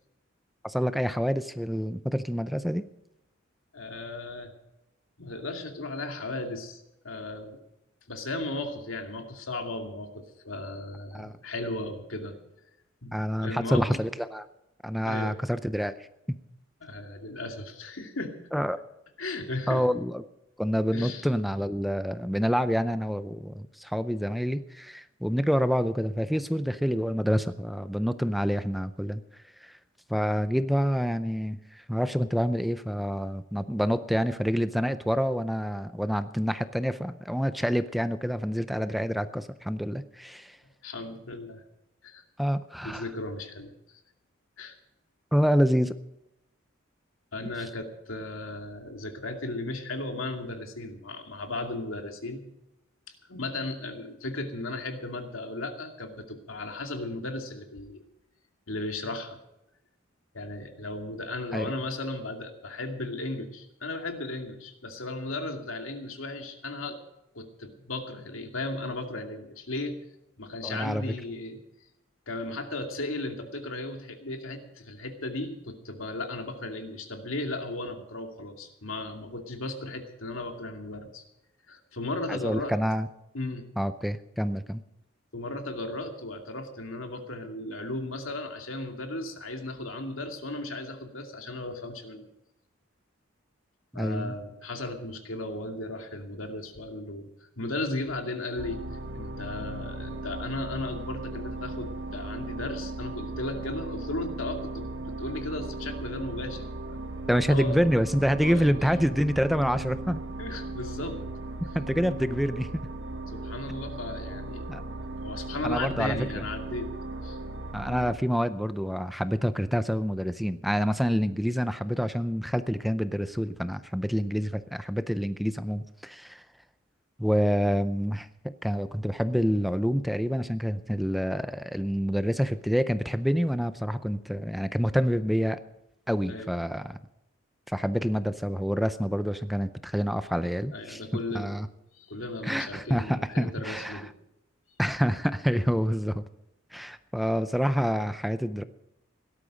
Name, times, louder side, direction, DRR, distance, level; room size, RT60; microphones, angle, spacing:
voice 1, 0.6-2.9 11.1-11.3 13.1-14.5 14.8-15.9 18.5-18.8 19.7-20.2 20.6-29.8 30.1-40.6 42.4-43.1 45.3-45.9 61.5-61.7 70.6-71.1 82.3-83.1 83.8-84.8 93.9-94.4 107.3-110.2 111.7-112.9 114.7-114.8 115.6-116.2 117.7-126.4 127.2-128.3 128.6-135.6 136.1-137.0 137.7-141.0 141.3-141.7 142.4-144.0 144.8-146.3 146.7-148.6, equal, ahead, 11 dB, 0.5 m, -27 dB
voice 2, 3.7-4.5 5.2-7.6 8.1-12.4 13.0-14.0 15.0-15.4 16.8-18.3 19.2-19.8 20.9-21.2 40.8-41.6 42.0-42.2 42.8-43.7 44.6-44.8 47.3-52.5 53.1-58.0 58.7-59.4 60.3-67.0 67.3-70.0 70.4-71.6 72.3-81.2 81.7-82.7 83.3-83.7 85.3-92.3 93.9-97.3 97.6-98.8 99.1-107.0 107.5-107.8 108.4-108.7 110.4-111.2 113.3-114.8 115.2-116.9 117.2-117.4 136.3-136.5 140.7-141.5 142.0-144.1, left 2 dB, 85° left, 4 dB, 2.5 m, -36 dB
sound 1, 98.6-118.2, right 2 dB, 60° right, 1.4 m, -37 dB
17.5 x 12.5 x 5.1 m, 0.89 s
head